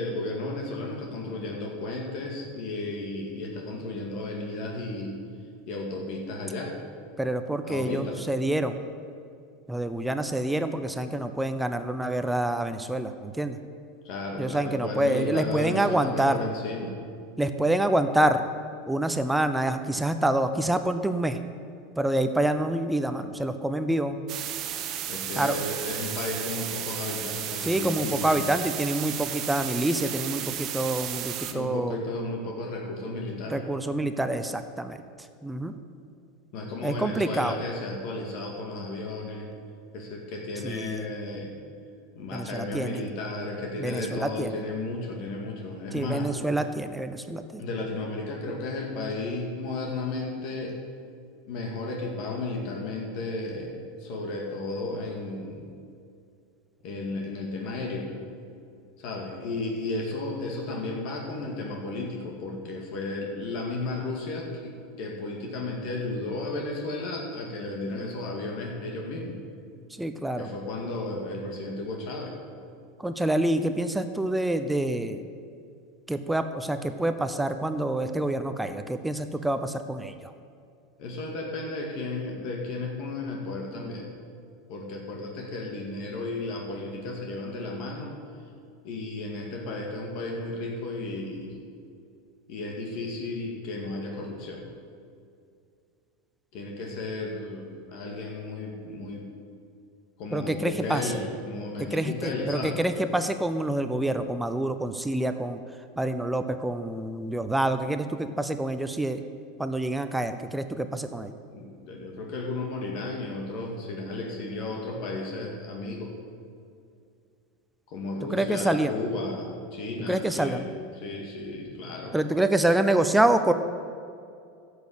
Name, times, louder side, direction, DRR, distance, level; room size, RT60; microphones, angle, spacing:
voice 1, 0.0-5.2 5.7-6.7 7.6-8.2 14.0-17.0 25.1-28.5 31.5-33.6 36.5-39.5 39.9-41.5 42.2-46.3 47.6-50.8 51.5-53.7 54.0-55.6 56.8-58.1 59.0-69.4 70.4-72.4 81.0-84.1 84.7-88.2 88.8-91.5 92.5-94.6 96.5-99.3 100.2-102.8 111.5-116.1 117.9-120.7 121.0-122.2, left 2 dB, 55° left, 1 dB, 2.0 m, -34 dB
voice 2, 7.2-8.8 9.7-13.6 14.4-16.4 17.4-18.4 18.9-21.4 22.0-24.2 25.4-25.6 27.6-32.0 33.5-35.0 35.4-35.8 36.8-37.6 40.6-41.1 42.3-43.0 43.8-44.5 45.9-47.6 70.0-70.5 73.0-75.2 76.1-80.3 100.3-101.2 101.8-105.6 106.0-109.2 109.6-111.3 118.3-118.9 120.1-120.6 122.1-123.5, right 1 dB, 5° right, 9 dB, 0.7 m, -27 dB
sound 1, 24.3-31.5, right 10 dB, 45° right, 1.0 m, -34 dB
10.5 x 6.6 x 8.3 m, 2.4 s
hypercardioid pair, 105°, 0 cm